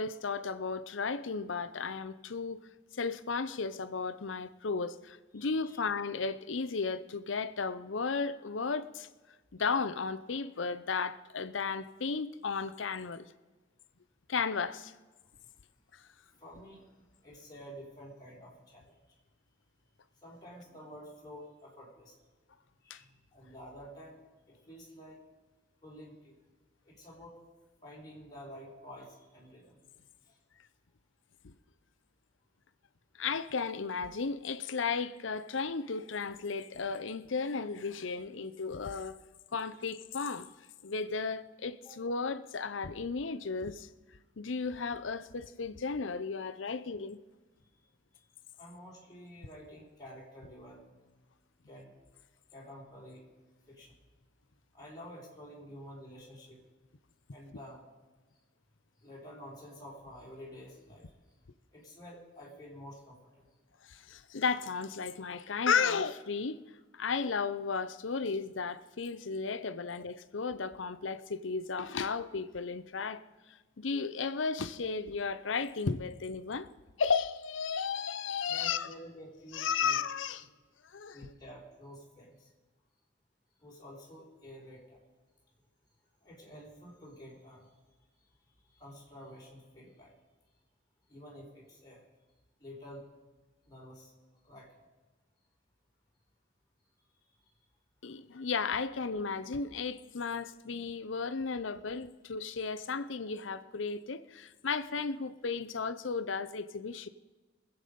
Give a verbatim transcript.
Always thought about writing, but I am too self conscious about my prose. Do you find it easier to get the word, words down on paper that, than paint on canvas? canvas? For me, it's a different kind of challenge. Sometimes the words flow effortlessly, and the other time it feels like pulling teeth. It's about finding the right voice and rhythm. I can imagine it's like uh, trying to translate uh, internal vision into a concrete form, whether its words are images. Do you have a specific genre you are writing in? I'm mostly writing character-driven cat- contemporary fiction. I love exploring human relationship and the later nonsense of uh, everyday life. It's where I feel most comfortable. That sounds like my kind of read. I love uh, stories that feels relatable and explore the complexities of how people interact. Do you ever share your writing with anyone? I have shared a few pieces with uh, close friends who's also a writer. It's helpful to get uh, construction feedback, even if it's a little nervous wracking. Yeah, I can imagine it must be vulnerable to share something you have created. My friend who paints also does exhibitions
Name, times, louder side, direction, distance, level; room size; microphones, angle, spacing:
voice 1, 0.0-2.6 2.9-9.1 9.5-13.3 14.3-14.9 22.9-23.0 31.4-31.5 33.2-39.2 39.5-40.5 40.8-43.9 44.4-47.2 63.9-66.6 66.9-73.2 73.8-76.7 77.0-78.9 79.5-80.5 80.9-81.2 98.0-107.1, left 5 dB, 80° left, 0.7 m, -34 dB
voice 2, 5.4-5.8 16.3-16.9 17.2-19.0 20.2-22.1 22.8-24.2 24.5-25.2 25.8-26.3 26.8-27.4 27.8-29.8 30.3-30.4 41.8-41.9 48.1-48.2 48.6-50.9 51.7-51.9 52.5-53.3 53.6-53.9 54.7-56.6 57.3-57.8 59.0-61.1 61.7-63.4 69.8-69.9 78.5-80.0 81.1-82.5 83.6-85.0 86.2-87.7 88.7-90.1 91.1-92.0 92.6-93.0 93.7-94.1 94.4-94.7, equal, 20° left, 4.4 m, -50 dB
21.0 x 8.2 x 5.2 m
head